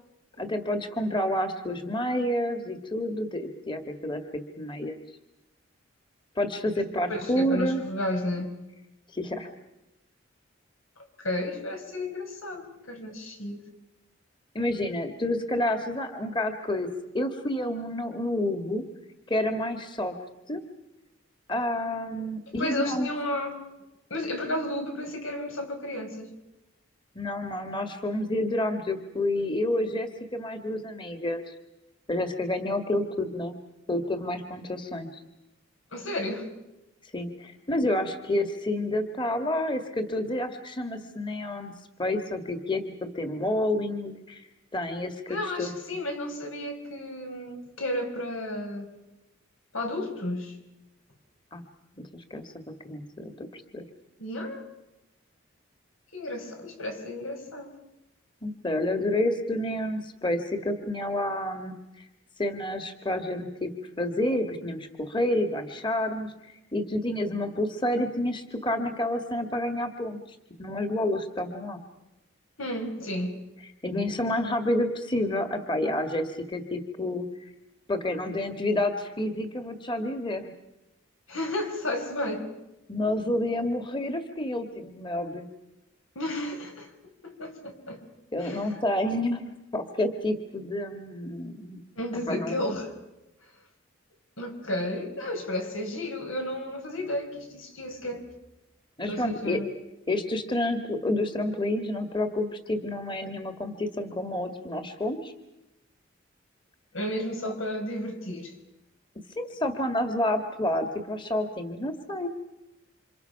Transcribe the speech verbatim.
Até podes comprar lá as tuas meias e tudo. Tiago, aquilo é feito de meias. Podes fazer Depois chega nos parkour. escorregais, né? Yeah. Ok, isto vai ser engraçado. Queres nascido? Imagina, tu se calhar achas ah, um bocado de coisa. Eu fui a um no, no Hugo que era mais soft. ahm, e Pois eles não, tinham lá. Mas eu por acaso do Uber pensei que era mesmo só para crianças. não, não, nós fomos e adorámos. Eu fui, eu, a Jéssica, mais duas amigas. A Jéssica ganhou aquilo tudo, né? Foi o que teve mais pontuações. A sério? Sim, mas eu acho que esse ainda está lá, esse que eu estou a dizer, acho que chama-se Neon Space, ou o que é que é, que para ter bowling, tem esse que eu Não, acho que estou. sim, mas não sabia que, que era para, para adultos. Ah, mas acho que era só para criança, eu estou a perceber. Yeah? Que engraçado, isto parece ser engraçado. Não sei, olha, eu adorei esse do Neon Space, que eu tinha lá hum, cenas para a gente tipo fazer, e depois tínhamos que correr e baixarmos, e tu tinhas uma pulseira e tinhas de tocar naquela cena para ganhar pontos, tipo, numas bolas que estavam lá. Hum, sim. E tinha ser o mais rápida possível. Epá, e a Jéssica, tipo, para quem não tem atividade física, vou-te já dizer. Sai-se bem. Nós ali a morrer, eu fiquei em último, como é óbvio. Eu não tenho qualquer tipo de. hum, Um Epá, não. desaquele. Ok. Não, mas parece ser giro. Eu não, não fazia ideia que isto existia sequer. Mas Não sei pronto, se. e- este dos, trampo- dos trampolins, não te preocupes, tipo, não é nenhuma competição como a outra que nós fomos. É mesmo só para divertir. Sim, só para andares lá a pular, tipo aos saltinhos, não sei.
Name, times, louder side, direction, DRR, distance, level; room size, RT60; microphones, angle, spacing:
voice 1, 0.4-5.0 6.4-7.8 9.1-9.5 14.6-18.8 19.3-20.2 20.5-20.6 21.5-23.1 27.2-31.5 32.1-33.6 33.9-35.2 37.1-41.7 42.0-44.5 44.7-45.7 51.5-51.6 52.1-52.5 52.8-53.9 58.4-62.1 62.4-63.7 64.0-66.3 66.7-71.8 73.8-77.3 77.9-80.5 82.9-85.5 88.3-91.8 92.3-92.6 99.0-99.6 100.1-105.3 109.4-112.3, left 1 dB, 25° left, 7 dB, 1.8 m, -29 dB
voice 2, 6.8-8.5 11.2-13.6 22.6-23.6 24.1-26.3 35.9-36.5 45.3-48.9 49.7-50.5 54.2-54.7 56.1-57.7 72.6-73.4 81.3-82.5 86.2-86.9 87.2-88.0 88.4-88.7 92.0-92.9 94.4-98.2 99.1-99.7 106.9-108.5, left 1 dB, 90° left, 3 dB, 5.3 m, -32 dB
29.0 x 27.0 x 5.8 m, 0.96 s
head